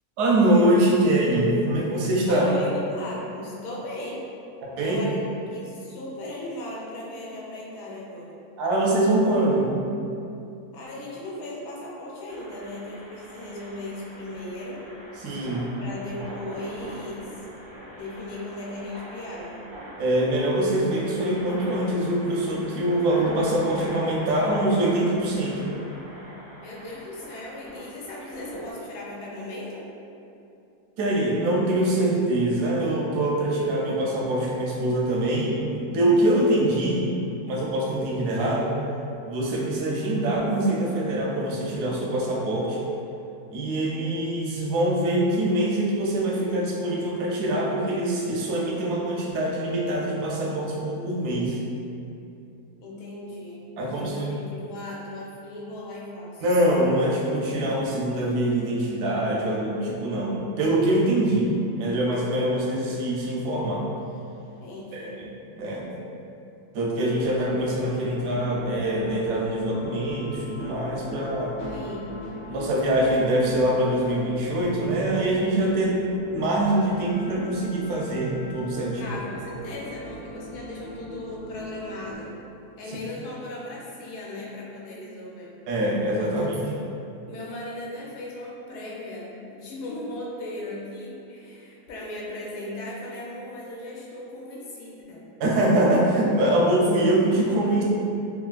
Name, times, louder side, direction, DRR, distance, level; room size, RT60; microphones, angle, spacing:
voice 1, 0.2-2.5 4.6-5.0 8.6-9.7 15.2-15.8 20.0-25.6 31.0-37.1 37.4-38.7 39.3-42.8 43.5-51.6 53.8-54.3 56.4-63.9 64.9-65.3 65.6-65.8 66.7-71.5 72.5-76.0 76.3-79.1 85.7-86.7 95.4-97.8, right 1 dB, 85° right, -3 dB, 1.1 m, -24 dB
voice 2, 2.3-4.2 4.8-5.2 5.5-8.4 10.7-14.8 15.8-17.3 17.9-19.7 26.6-29.9 52.8-56.4 64.6-65.2 71.7-72.1 79.0-82.3 82.8-85.6 87.3-95.2, left 1 dB, 85° left, -4 dB, 1.2 m, -37 dB
Cars Passing A Bus Stop, 12.3-28.7, equal, 55° right, 0.5 m, -43 dB
sound 1, 67.2-82.2, equal, 60° left, 0.5 m, -40 dB
3.3 x 2.3 x 2.3 m, 2.7 s
omnidirectional pair, 1.7 m